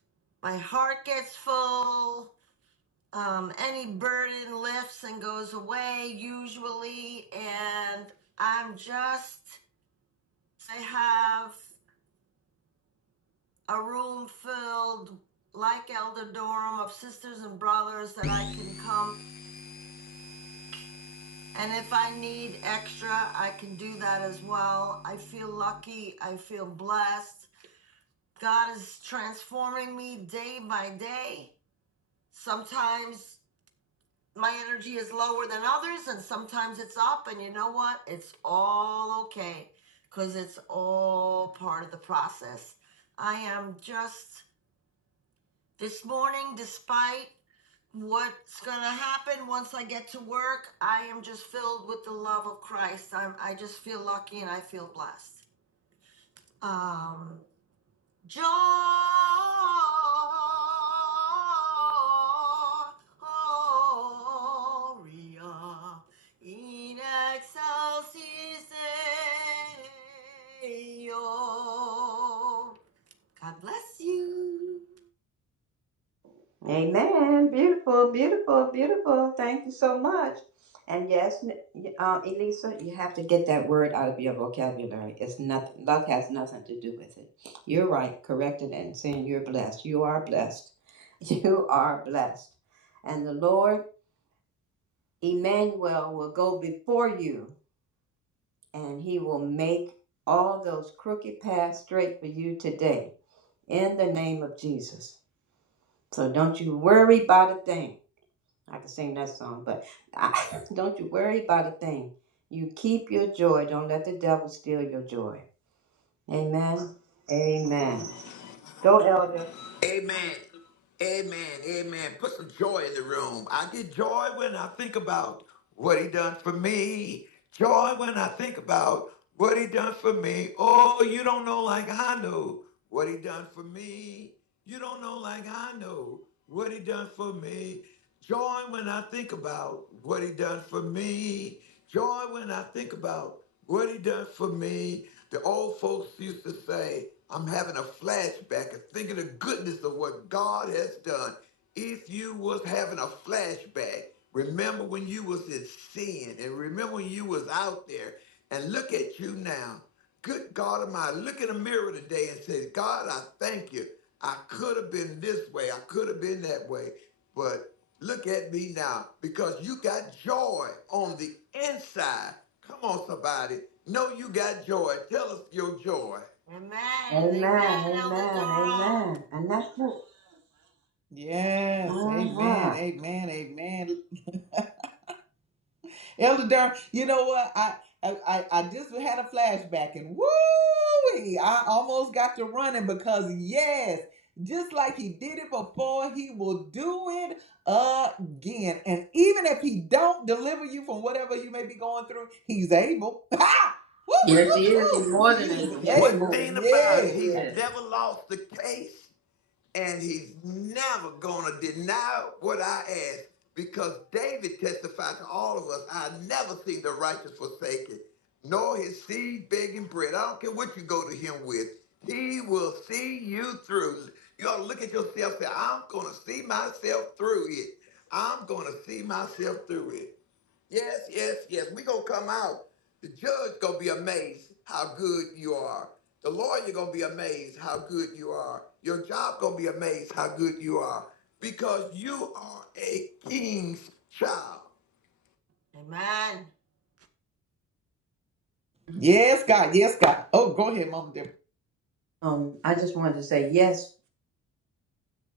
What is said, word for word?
My heart gets full. Um, any burden lifts and goes away usually. And I'm just, I have a room filled like Elder Durham of sisters and brothers that I can come. And if I need extra, I can do that as well. I feel lucky. I feel blessed. God is transforming me day by day. Sometimes my energy is lower than others, and sometimes it's up. And you know what? It's all okay, because it's all part of the process. I am just, this morning, despite what's going to happen once I get to work, I am just filled with the love of Christ. I'm, I just feel lucky and I feel blessed. Um, joy, in excelsis Deo. God bless you. Amen. Beautiful, beautiful, beautiful. Thank you so much. And yes, um, Elisa, you have to get that word out of your vocabulary. It's nothing. Luck has nothing to do with it. You're right. Correcting it and saying you're blessed. You are blessed. You are blessed. And the Lord, Emmanuel, will go before you, and he will make all those crooked paths straight for you today, in the name of Jesus. So don't you worry about a thing. I can sing that song, but I, don't you worry about a thing. You keep your joy. Don't let the devil steal your joy. Amen. Amen. Go, Elder. Amen. Amen. Amen. Put some joy in the room. I get joy when I think about what he done for me. Joy when I think about what he done for me. Oh, you don't know like I know what he done for me. You don't know like I know what he done for me. Joy when I think about what he done for me. Joy when I think about what he done for me. The old folks used to say, I'm having a flashback of thinking the goodness of what God has done. If you was having a flashback, remember when you was in sin, and remember when you was out there, and look at you now. Good God Almighty, look in the mirror today and say, God, I thank you. I could have been this way. I could have been that way. But look at me now, because you got joy on the inside. Come on, somebody. Know you got joy. Tell us your joy. Amen. Amen. Amen. Amen. Amen. And that's true. Yes. Uh-huh. Amen. Amen. Amen. Elder Durham, you know what? I, I I just had a flashback, and woo! I almost got to running, because yes, just like he did it before, he will do it again. And even if he don't deliver you from whatever you may be going through, he's able. Ha! Woo, yes, woo, he is. He's more than able. One thing about it, he's yes. never lost the case, and he's never gonna deny what I ask. Because David testified to all of us, I never seen the righteous forsaken, nor his seed begging bread. I don't care what you go to him with. He will see you through. You ought to look at yourself and say, I'm going to see myself through it. I'm going to see myself through it. Yes, yes, yes. We're going to come out. The judge going to be amazed how good you are. The lawyer going to be amazed how good you are. Your job going to be amazed how good you are. Because you are a king's child. Amen. Yes, God. Yes, God. Oh, go ahead, Mama Deborah. Um, I just wanted to say, yes,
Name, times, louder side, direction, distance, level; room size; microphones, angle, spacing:
voice 1, 0.4-2.3 3.1-8.1 8.4-9.6 10.6-11.5 13.7-15.2 15.5-19.1 20.7-20.9 21.5-27.3 28.4-31.5 32.4-33.2 34.4-39.6 40.1-42.6 43.2-44.4 45.8-47.3 47.9-55.2 56.6-57.4 58.3-62.9 63.2-66.0 66.4-72.8 73.4-74.8 176.5-179.1 245.7-246.5, right 6 dB, 50° right, 1.9 m, -30 dB
sound 1, 18.2-25.8, left 4 dB, 30° left, 2.5 m, -43 dB
voice 2, 76.6-80.3 80.9-87.1 87.4-90.6 91.2-92.3 93.0-93.8 95.2-97.5 98.7-99.8 100.3-103.1 103.7-105.1 106.1-107.9 108.7-112.1 112.5-115.4 116.3-116.9 117.3-118.1 118.8-119.5 177.1-179.9 181.9-182.8 204.2-206.4 206.9-207.5 248.9-249.0 252.2-253.9, right 5 dB, 75° right, 3.0 m, -25 dB
voice 3, 117.7-118.9 119.6-120.6 121.0-125.4 125.8-127.2 127.5-132.6 132.9-134.3 134.7-136.2 136.5-137.8 138.2-141.6 141.9-143.3 143.7-147.0 147.3-151.3 151.8-154.0 154.3-158.1 158.5-159.8 160.2-163.9 164.2-166.9 167.4-167.6 168.0-172.3 172.6-173.6 173.9-176.3 205.8-209.1 209.7-213.2 213.6-218.0 218.4-221.7 222.0-227.7 228.1-230.1 230.7-232.6 233.0-235.9 236.2-241.0 241.4-244.6, left 9 dB, 75° left, 1.7 m, -30 dB
voice 4, 181.1-184.2 184.5-185.2 185.8-187.8 188.0-194.0 194.4-197.4 197.7-203.8 204.1-205.0 205.3-207.4 249.0-251.3, right 3 dB, 20° right, 1.7 m, -25 dB
15.5 x 6.8 x 3.2 m
cardioid pair, 90°, 30 cm